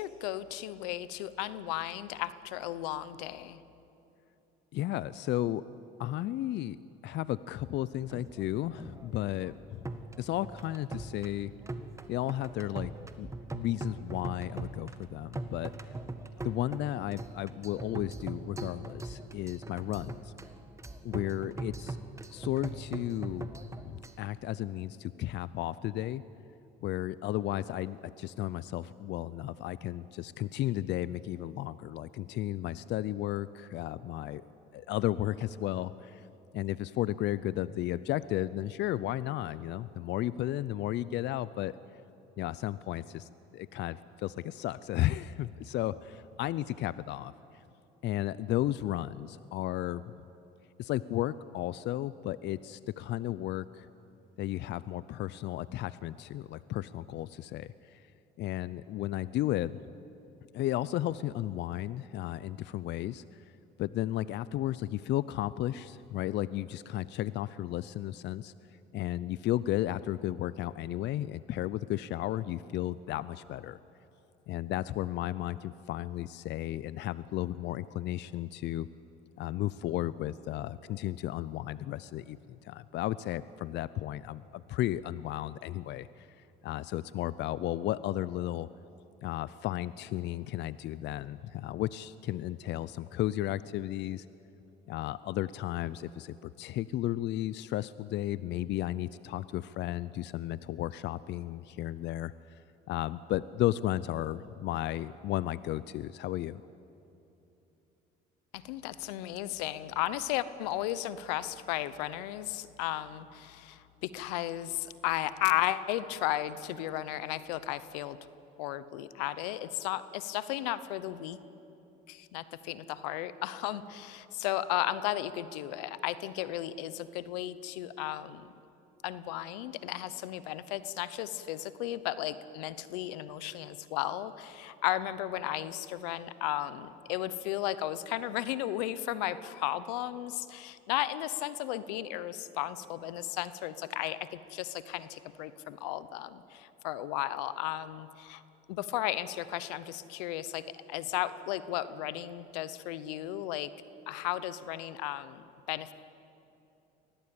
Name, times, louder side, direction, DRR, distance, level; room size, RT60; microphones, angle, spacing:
voice 1, 0.0-3.6 108.5-118.2 118.6-121.4 122.1-128.5 129.0-148.4 148.7-150.6 150.9-153.7 154.1-155.9, left 14 dB, 90° left, 16 dB, 0.8 m, -34 dB
voice 2, 4.7-5.6 6.0-6.8 7.0-9.8 10.2-11.5 12.1-12.9 13.2-13.3 13.5-15.9 16.4-20.3 21.0-22.0 22.3-23.5 23.8-26.2 26.8-34.4 34.7-36.2 36.5-41.8 42.4-47.3 48.0-50.1 50.8-53.9 54.4-58.0 58.4-59.8 60.5-63.4 63.8-68.5 68.9-73.8 74.5-78.9 79.4-86.3 86.6-88.7 89.2-94.3 94.9-102.3 102.9-106.6, left 14 dB, 60° left, 17 dB, 0.5 m, -34 dB
sound 1, 7.9-24.2, right 2 dB, 15° right, 1.6 m, -42 dB
23.5 x 17.5 x 8.7 m, 2.9 s
supercardioid pair, 70°, 20 cm